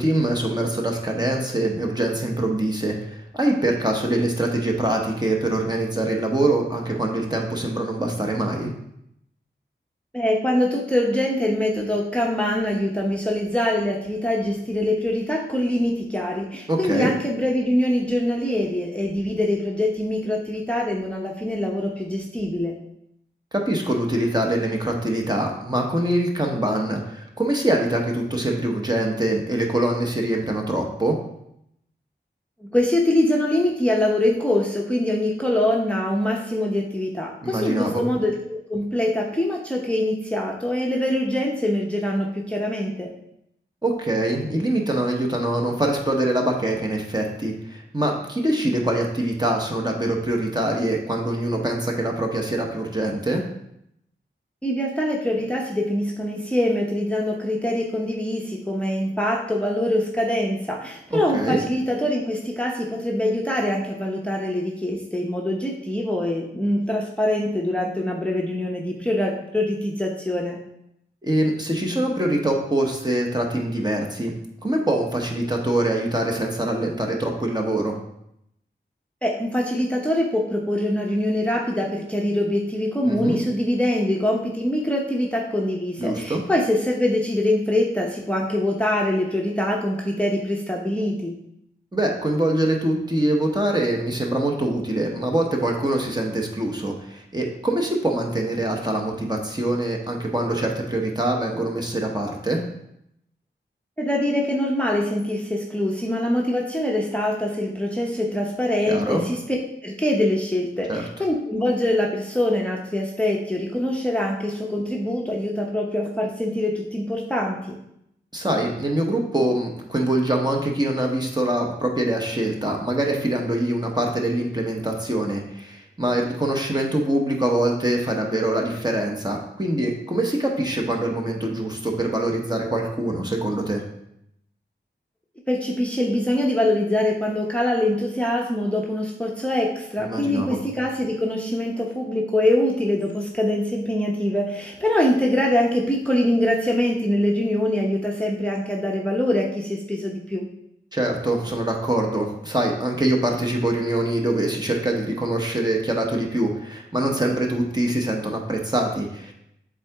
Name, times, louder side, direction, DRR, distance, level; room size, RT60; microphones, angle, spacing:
voice 1, 0.0-8.7 16.7-17.1 23.5-31.2 37.4-38.0 43.8-53.4 61.1-61.6 71.2-74.3 74.6-78.0 83.0-83.4 86.0-86.4 91.9-102.6 108.9-109.2 110.9-111.0 118.3-133.8 140.0-140.6 150.9-159.3, right 1 dB, 20° right, 0 dB, 1.0 m, -24 dB
voice 2, 10.1-22.7 32.6-43.1 54.6-70.6 79.2-91.3 104.0-109.4 109.8-117.8 135.5-150.5, left 1 dB, 5° left, -1 dB, 0.8 m, -24 dB
7.5 x 3.8 x 3.5 m, 0.77 s
wide cardioid pair, 60°, 20 cm